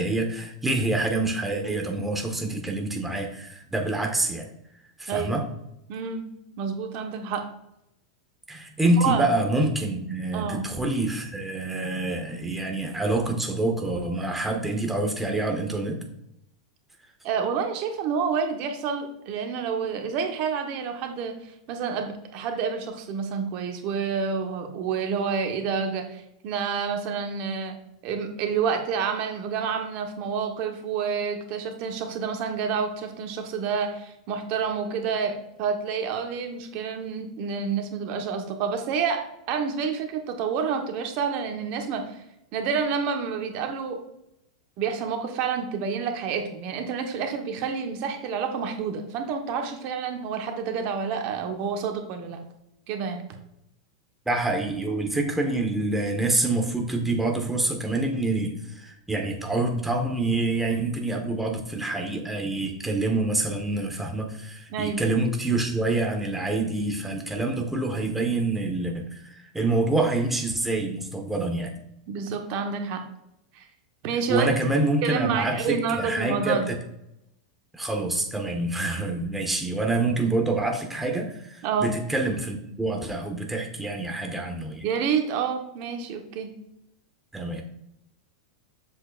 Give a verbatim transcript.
هي ليه هي حاجه مش حقيقيه؟ طب ما هو شخص انت اتكلمتي معاه، ده بالعكس يعني. ايوه. فاهمه؟ امم مظبوط، عندك حق. انت هو بقى ممكن آه، اه تدخلي في آه، يعني علاقه صداقه مع حد انت اتعرفتي عليه على الانترنت؟ آه، والله انا شايفه ان هو وارد يحصل، لان لو زي الحياه العاديه، لو حد مثلا قاب- حد قابل شخص مثلا كويس و... و- واللي هو ايه ده، ج- احنا مثلا آه، الوقت عمل جمعنا في مواقف، واكتشفت ان الشخص ده مثلا جدع، واكتشفت ان الشخص ده محترم وكده، فهتلاقي اه ليه المشكله ان إن الناس ما تبقاش اصدقاء. بس هي انا بالنسبه لي فكره تطورها ما بتبقاش سهله، لان الناس ما نادرا لما ما بيتقابلوا بيحصل موقف فعلا تبين لك حقيقتهم. يعني الانترنت في الاخر بيخلي مساحة العلاقة محدودة، فانت ما بتعرفش فعلا هو الحد ده جدع ولا لا، او هو صادق ولا لا، كده يعني. ده حقيقي، والفكرة إن الناس المفروض تدي بعض فرصة كمان، إن يعني التعارف بتاعهم ي- يعني ممكن يقابلوا بعض في الحقيقة، يتكلموا مثلا، فاهمة؟ ايوه. يتكلموا كتير شوية عن العادي، فالكلام ده كله هيبين ال- الموضوع هيمشي إزاي مستقبلا يعني. بالظبط، عندك حق. ماشي، والله وأنا مبسوطة كمان ممكن بالكلام معاك أبعت قوي لك النهارده في حاجة الموضوع ده. بتت... خلاص تمام. ماشي، وأنا ممكن برضه أبعت لك حاجة اه، بتتكلم في الموضوع ده، أو بتحكي يعني حاجة عنه يعني. يا ريت. اه، ماشي، اوكي. تمام.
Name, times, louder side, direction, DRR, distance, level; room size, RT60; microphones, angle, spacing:
voice 1, 0.0-4.5 5.0-5.5 8.5-16.0 54.2-71.7 74.3-76.8 77.7-84.8 87.3-87.6, right 2 dB, 5° right, 2 dB, 1.4 m, -26 dB
voice 2, 5.1-5.4 5.9-6.3 6.6-7.5 9.0-9.3 10.3-10.7 17.2-27.8 28.0-42.2 42.5-44.0 44.8-52.4 52.9-53.2 64.7-65.0 72.1-73.0 73.5-73.6 74.0-74.5 75.0-76.7 81.6-81.9 84.8-86.5, right 6 dB, 50° right, 4 dB, 1.3 m, -28 dB
7.6 x 6.4 x 2.5 m, 0.82 s
hypercardioid pair, 100°, 3 cm